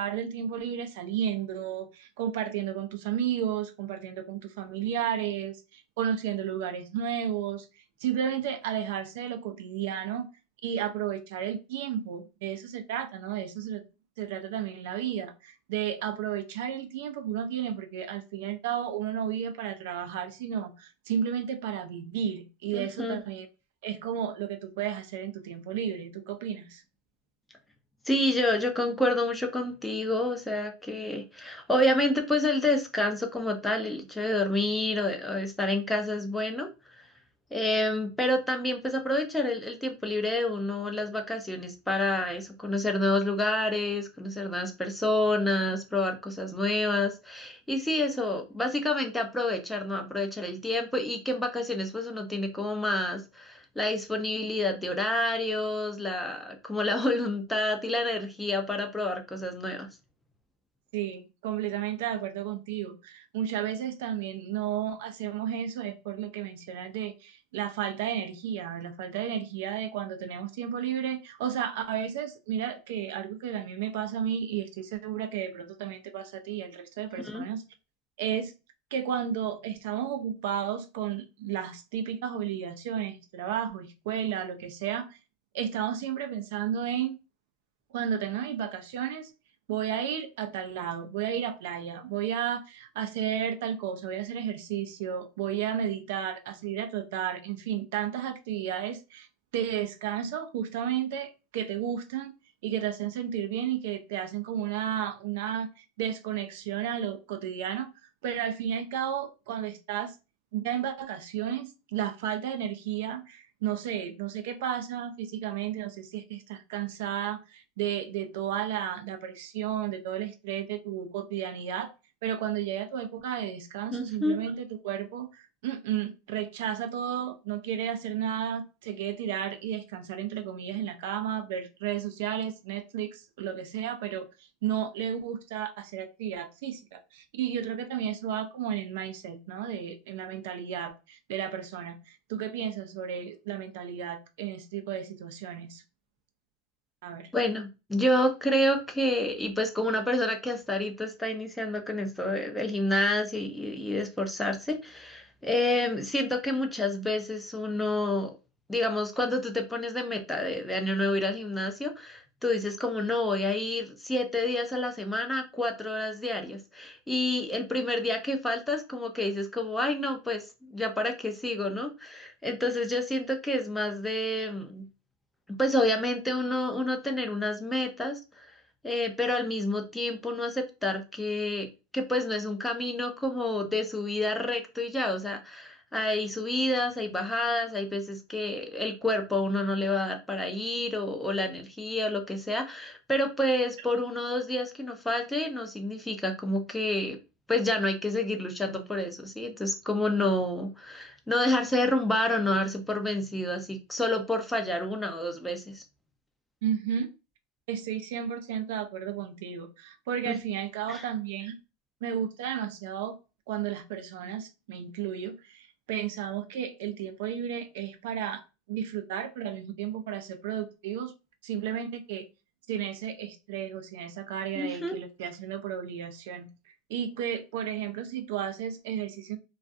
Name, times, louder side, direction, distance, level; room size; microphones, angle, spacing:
voice 1, 0.0-10.3 10.6-13.8 14.2-23.5 23.8-26.8 60.9-77.6 78.2-78.5 78.9-85.2 85.5-87.2 87.9-89.3 89.7-99.3 99.5-102.3 102.6-107.9 108.2-110.2 110.5-121.9 122.2-134.3 134.6-145.8 147.0-147.3 206.6-207.1 207.7-211.5 212.0-213.2 213.5-218.4 218.7-221.1 221.4-222.3 222.7-226.5 226.9-229.4, right 9 dB, 75° right, 0.4 m, -33 dB
voice 2, 22.7-23.2 28.1-36.7 37.0-37.1 37.5-59.9 77.2-77.4 123.9-124.4 147.3-158.3 158.7-170.4 170.7-174.9 175.5-178.5 178.8-197.2 197.5-205.8 210.3-210.4 210.9-211.0 224.6-225.0, left 1 dB, 5° left, 0.5 m, -29 dB
2.3 x 2.3 x 2.5 m
supercardioid pair, 120°, 0 cm